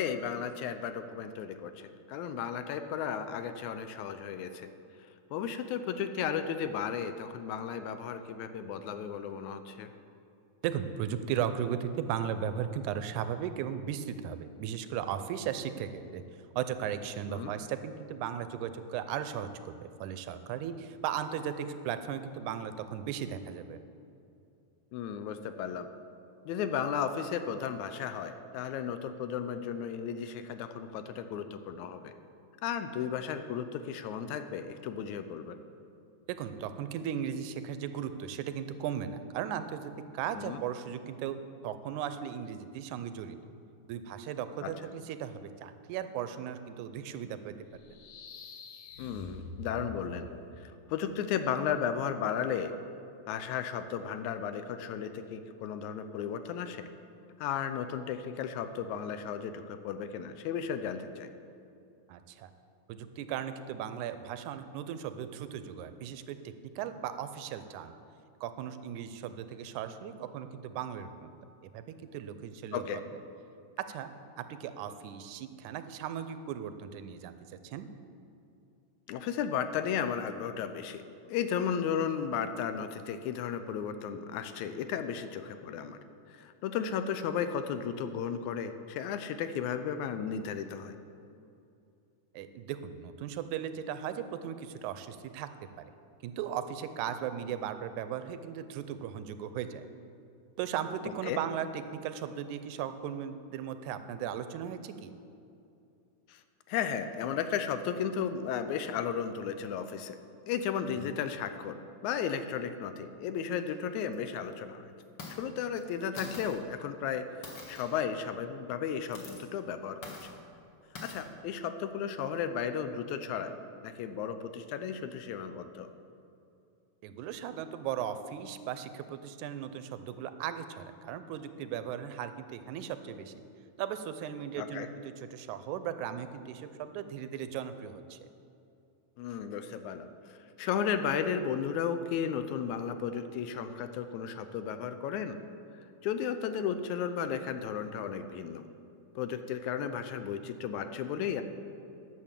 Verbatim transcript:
এই বাংলা চ্যাট বা ডকুমেন্ট তৈরি করছেন, কারণ বাংলা টাইপ করা আগের চেয়ে অনেক সহজ হয়ে গেছে। ভবিষ্যতের প্রযুক্তি আরও যদি বাড়ে, তখন বাংলায় ব্যবহার কিভাবে বদলাবে বলে মনে হচ্ছে? দেখুন, প্রযুক্তির অগ্রগতিতে বাংলা ব্যবহার কিন্তু আরও স্বাভাবিক এবং বিস্তৃত হবে, বিশেষ করে অফিস আর শিক্ষাক্ষেত্রে। অটো কারেকশন বা হুম। ভয়েস টাইপিং কিন্তু বাংলা যোগাযোগকে আরও সহজ করবে, ফলে সরকারি বা আন্তর্জাতিক প্ল্যাটফর্মে কিন্তু বাংলা তখন বেশি দেখা যাবে। হুম, বুঝতে পারলাম। যদি বাংলা অফিসের প্রধান ভাষা হয়, তাহলে নতুন প্রজন্মের জন্য ইংরেজি শেখা তখন কতটা গুরুত্বপূর্ণ হবে? আর দুই ভাষার গুরুত্ব কি সমান থাকবে? একটু বুঝিয়ে বলবেন। দেখুন, তখন কিন্তু ইংরেজি শেখার যে গুরুত্ব সেটা কিন্তু কমবে না, কারণ আন্তর্জাতিক কাজ আর হুম। বড় সুযোগ কিন্তু তখনও আসলে ইংরেজিতেই সঙ্গে জড়িত। দুই ভাষায় দক্ষতা আচ্ছা। থাকলে যেটা হবে, চাকরি আর পড়াশোনার কিন্তু অধিক সুবিধা পেতে পারবেন। হুম, দারুণ বললেন। প্রযুক্তিতে বাংলার ব্যবহার বাড়ালে ভাষার শব্দ ভান্ডার বা লেখন শৈলীতে কি কোনো ধরনের পরিবর্তন আসে? আর নতুন টেকনিক্যাল শব্দ বাংলায় সহজে ঢুকে পড়বে কিনা সে বিষয়ে জানতে চাই। আচ্ছা, প্রযুক্তির কারণে কিন্তু বাংলায় ভাষা অনেক নতুন শব্দ দ্রুত যোগ হয়, বিশেষ করে টেকনিক্যাল বা অফিসিয়াল টার্ম। কখনো ইংরেজি শব্দ থেকে সরাসরি, কখনো কিন্তু বাংলার রূপান্তর। এভাবে কিন্তু লোকশৈলী ওকে। বদলায়। আচ্ছা, আপনি কি অফিস, শিক্ষা নাকি সামগ্রিক পরিবর্তনটা নিয়ে জানতে চাচ্ছেন? অফিসের বার্তা নিয়ে আমার আগ্রহটা বেশি। এই যেমন ধরুন, বার্তার নথিতে কী ধরনের পরিবর্তন আসছে এটা বেশি চোখে পড়ে আমার। নতুন শব্দ সবাই কত দ্রুত গ্রহণ করে, সে আর সেটা কিভাবে বা নির্ধারিত হয়? এই দেখুন, নতুন শব্দ এলে যেটা হয় যে প্রথমে কিছুটা অস্বস্তি থাকতে পারে, কিন্তু অফিসে কাজ বা মিডিয়া বারবার ব্যবহার হয়ে কিন্তু দ্রুত গ্রহণযোগ্য হয়ে যায়। তো সাম্প্রতিক কোনো ওকে। বাংলা টেকনিক্যাল শব্দ দিয়ে কি সহকর্মীদের মধ্যে আপনাদের আলোচনা হয়েছে কি? হ্যাঁ, হ্যাঁ, এমন একটা শব্দ কিন্তু আ বেশ আলোড়ন তুলেছিল অফিসে। এই যেমন ডিজিটাল স্বাক্ষর বা ইলেকট্রনিক নথি। এ বিষয় দুটো নিয়ে বেশ আলোচনা হয়েছে। শুরুতে অনেক দ্বিধা থাকলেও এখন প্রায় সবাই স্বাভাবিকভাবেই এই শব্দ দুটো ব্যবহার করছে। আচ্ছা, এই শব্দগুলো শহরের বাইরেও দ্রুত ছড়ায় নাকি বড় প্রতিষ্ঠানেই শুধু সীমাবদ্ধ? এগুলো সাধারণত বড় অফিস বা শিক্ষা প্রতিষ্ঠানের নতুন শব্দগুলো আগে ছড়ায়, কারণ প্রযুক্তির ব্যবহারের হার কিন্তু এখানেই সবচেয়ে বেশি। তবে সোশ্যাল মিডিয়ার ওকে। জন্য কিন্তু ছোট শহর বা গ্রামেও কিন্তু এসব শব্দ ধীরে ধীরে জনপ্রিয় হচ্ছে। হুম, বুঝতে পারলাম। শহরের বাইরের বন্ধুরাও কি নতুন বাংলা প্রযুক্তি সংক্রান্ত কোনো শব্দ ব্যবহার করেন? যদিও তাদের উচ্চারণ বা লেখার ধরনটা অনেক ভিন্ন। প্রযুক্তির কারণে ভাষার বৈচিত্র্য বাড়ছে বলেই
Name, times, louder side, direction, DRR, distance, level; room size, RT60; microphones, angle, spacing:
voice 1, 0.0-4.7 5.3-9.9 17.3-17.5 24.9-25.9 26.5-32.1 32.6-35.6 40.3-40.6 44.6-44.7 49.0-50.3 50.6-52.7 53.3-56.9 57.4-61.3 72.7-73.0 79.1-81.0 81.3-86.0 86.3-91.0 101.2-101.4 106.3-106.4 106.7-110.2 110.5-114.9 115.3-117.3 117.7-120.3 121.0-123.6 123.8-125.9 134.6-134.9 139.2-145.4 146.0-148.7 149.2-151.4, left 8 dB, 80° left, 10 dB, 1.9 m, -34 dB
voice 2, 10.6-16.2 16.6-23.8 36.3-41.4 41.6-43.4 43.9-47.5 47.9-48.0 62.1-62.5 62.9-67.9 68.4-71.3 71.7-73.0 73.8-74.1 74.4-77.4 77.6-77.9 92.3-95.5 95.8-95.9 96.2-99.8 100.6-105.1 111.0-111.1 127.0-133.3 133.8-138.3, right 9 dB, 85° right, 11 dB, 2.0 m, -37 dB
sound 1, 47.7-50.6, left 2 dB, 65° left, 1.5 m, -45 dB
sound 2, 113.6-113.7 114.1-114.2 115.0-115.4 115.8-115.9 116.2-116.6 117.4-118.1 119.0-119.4 120.0-120.3 121.0-121.2, left 3 dB, 45° left, 1.7 m, -44 dB
10.5 x 6.5 x 7.3 m, 2.6 s
omnidirectional pair, 3.4 m